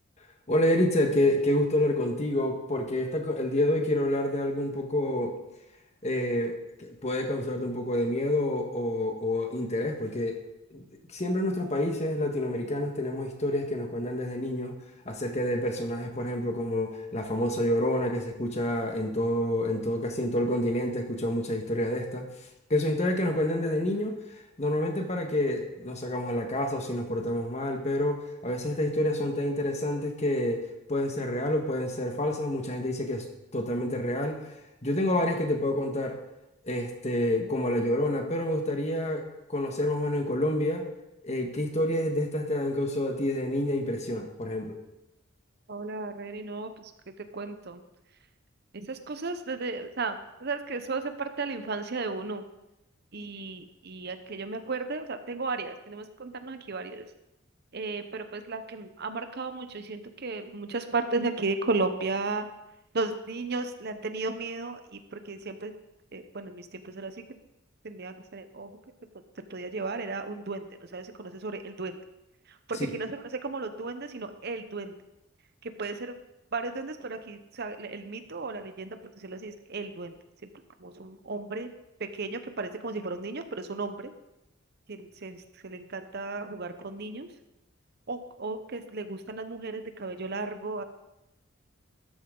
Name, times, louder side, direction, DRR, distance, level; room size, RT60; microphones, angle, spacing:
voice 1, 0.5-5.4 6.0-10.4 10.7-10.8 11.1-14.7 15.0-22.3 22.7-33.2 33.5-34.4 34.8-36.2 36.6-39.2 39.5-40.9 41.2-44.8, left 1 dB, 35° left, 4 dB, 1.5 m, -28 dB
voice 2, 45.7-46.9 47.2-47.8 48.7-52.4 53.1-57.1 57.7-62.5 62.9-65.7 66.1-67.2 67.8-68.7 69.5-72.0 72.5-74.9 75.6-76.1 76.5-80.1 80.8-81.7 82.0-84.1 84.9-87.3 88.1-90.8, right 3 dB, 50° right, 9 dB, 0.9 m, -34 dB
13.0 x 11.5 x 3.9 m, 0.91 s
head